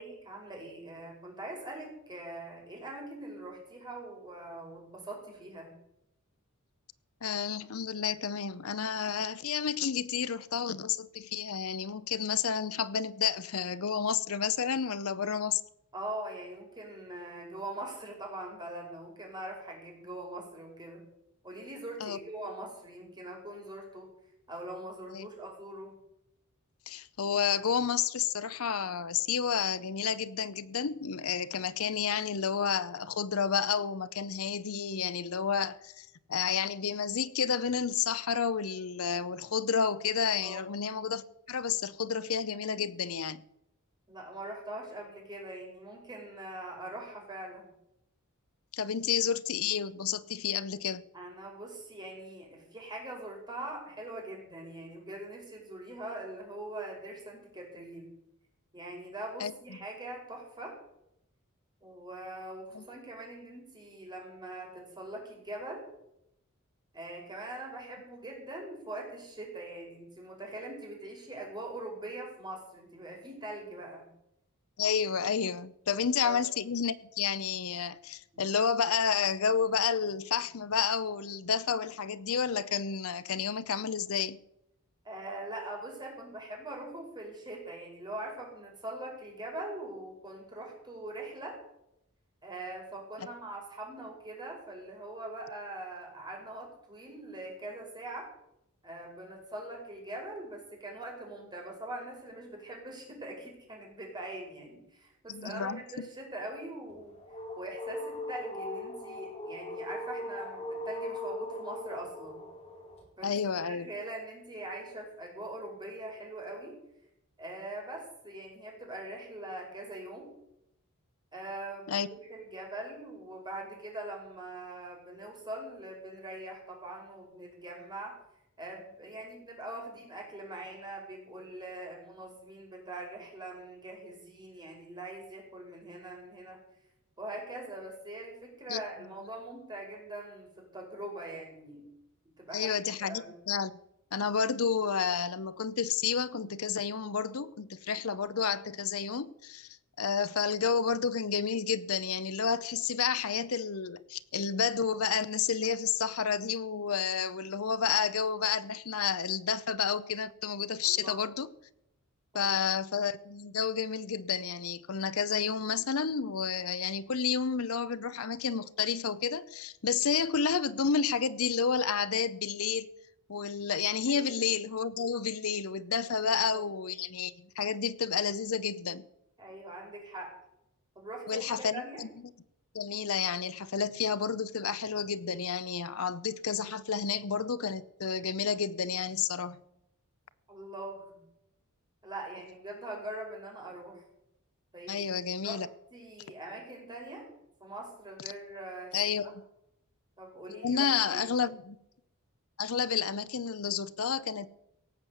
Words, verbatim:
ازيك عاملة ايه؟ آه، كنت عايز اسألك آه، ايه الأماكن اللي روحتيها و- واتبسطتي فيها؟ آه الحمد لله تمام. أنا في أماكن كتير رحتها واتبسطت فيها، يعني ممكن مثلا حابة نبدأ في جوه مصر مثلا ولا برا مصر؟ اه يعني ممكن آه، جوه مصر طبعا بلدنا، ممكن نعرف حاجات جوه مصر وكده. قوليلي زرتي اه ايه جوه مصر، يمكن اكون زرته او لو ما زرتوش ازوره. هو جوه مصر الصراحة سيوة جميلة جدا جدا. م- آه، كمكان يعني اللي هو خضرة بقى ومكان هادي، يعني اللي هو آه، يعني بمزيج كده بين الصحراء وال- والخضرة وكده، يعني اه رغم إن هي موجودة في الصحراء بس الخضرة فيها جميلة جدا يعني. لا ما روحتهاش قبل كده، يعني ممكن آه، اروحها فعلا. طب انتي زرتي ايه واتبسطتي فيه قبل كده؟ انا بص، يعني في حاجة زرتها حلوة جدا يعني بجد نفسي تزوريها، اللي هو دير سانت كاترين. يعني ده بصي حاجة تحفة. و- وخصوصا كمان ان انتي لما تتسلقي الجبل. آه كمان انا بحبه جدا في وقت الشتاء، يعني انتي متخيلة انتي بتعيشي اجواء اوروبية في مصر، انتي بيبقى فيه تلج بقى. ايوه ايوه، طب انت ف- عملتي ايه هناك يعني؟ آه، اللي هو بقى جو بقى الفحم بقى والدفا والحاجات دي، ولا كان كان يومك عامل ازاي؟ آه لا بصي، أنا كنت بحب اروحه في الشتاء، يعني اللي هو عارفة بنتسلق الجبل، وكنت روحته رحلة. آه فكنا مع اصحابنا وكده، فاللي هو بقى قعدنا وقت طويل كذا ساعة. آه، بنتسلق الجبل، بس كان وقت ممتع. بس طبعا الناس اللي مش بتحب الشتاء اكيد كانت بتعاني يعني. بس انا ايوه بحب الشتاء قوي و... واحساس التلج، ان انتي يعني عارفة احنا التلج مش موجود في مصر اصلا. فانتي ايوه ايوه. متخيلة ان انتي عايشة في اجواء اوروبية حلوة قوي. آه بس يعني هي بتبقى الرحلة كذا يوم. آه ايوه بنروح الجبل، وبعد كده لما بنوصل بنريح طبعا وبنتجمع. آه ب- يعني بنبقى واخدين أكل معانا، بيبقوا ال- المنظمين بتاع الرحلة مجهزين، يعني اللي عايز ياكل من هنا من هنا وهكذا. بس هي الفكرة الموضوع ممتع جدا في التجربة، يعني بتبقى ايوه دي حلوة حقيقة أوي. فعلا. انا برضو آه، لما كنت في سيوة كنت كذا يوم، برضو كنت في رحلة، برضو قعدت كذا يوم. آه، فالجو برضو كان جميل جدا، يعني اللي هو هتحسي بقى حياة ال- البدو بقى، الناس اللي هي في الصحراء دي و- واللي هو بقى جو بقى ان احنا الدفا بقى وكده. كنت موجودة في الشتاء الله. برضو. ف... اه فكان الجو جميل جدا، يعني كنا كذا يوم مثلا، ويعني كل يوم اللي هو بنروح أماكن مختلفة وكده. بس هي كلها بتضم الحاجات دي، اللي هو القعدات بالليل وال... يعني هي ايوه بالليل، هو جو بالليل والدفا بقى، بالظبط. ويعني الحاجات دي بتبقى لذيذة جدا. ايوه عندك حق. طب روحتي حاجة والحفلات تانية؟ كمان جميلة، يعني الحفلات فيها برضو بتبقى حلوة جدا، يعني عديت كذا حفلة هناك برضو كانت جميلة جدا يعني الصراحة. الله. لا يعني بجد هجرب ان انا اروح. طيب أيوة جميلة. رحتي اماكن تانية في مصر غير آه، سيوة؟ أيوة. طب قولي لي أنا رحتي فين. أغلب أغلب الأماكن اللي زرتها كانت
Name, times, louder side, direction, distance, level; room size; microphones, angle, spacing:
voice 1, 0.0-5.7 15.9-21.0 21.4-24.1 24.5-25.9 40.4-40.6 44.1-47.7 51.1-58.1 58.7-60.8 61.8-65.8 66.9-74.1 75.9-76.4 85.0-91.6 92.4-98.3 98.8-107.1 107.6-112.4 113.2-113.4 113.7-116.8 117.4-120.3 121.3-128.2 128.6-136.6 137.2-141.9 142.4-142.8 143.1-143.4 160.8-161.2 162.3-162.5 174.1-174.3 176.2-176.6 179.4-180.3 181.0-182.0 190.5-191.2 192.0-194.0 194.7-195.1 195.4-195.6 195.9-197.3 197.6-199.2 200.2-201.3, right 1 dB, 20° right, 5.3 m, -42 dB
voice 2, 7.2-15.6 22.0-22.2 25.1-25.3 26.9-43.4 48.7-51.0 59.4-59.8 62.7-62.8 74.8-84.4 105.3-106.1 113.2-113.9 121.9-122.1 138.7-138.8 142.5-143.7 144.1-149.7 150.0-161.5 162.3-172.9 173.3-179.1 181.3-182.1 182.7-189.6 194.9-195.7 198.9-199.4 200.5-201.8 202.6-204.5, left 7 dB, 75° left, 0.7 m, -30 dB
sound 1, 106.9-113.0, left 1 dB, 30° left, 4.5 m, -39 dB
17.5 x 7.1 x 8.2 m
head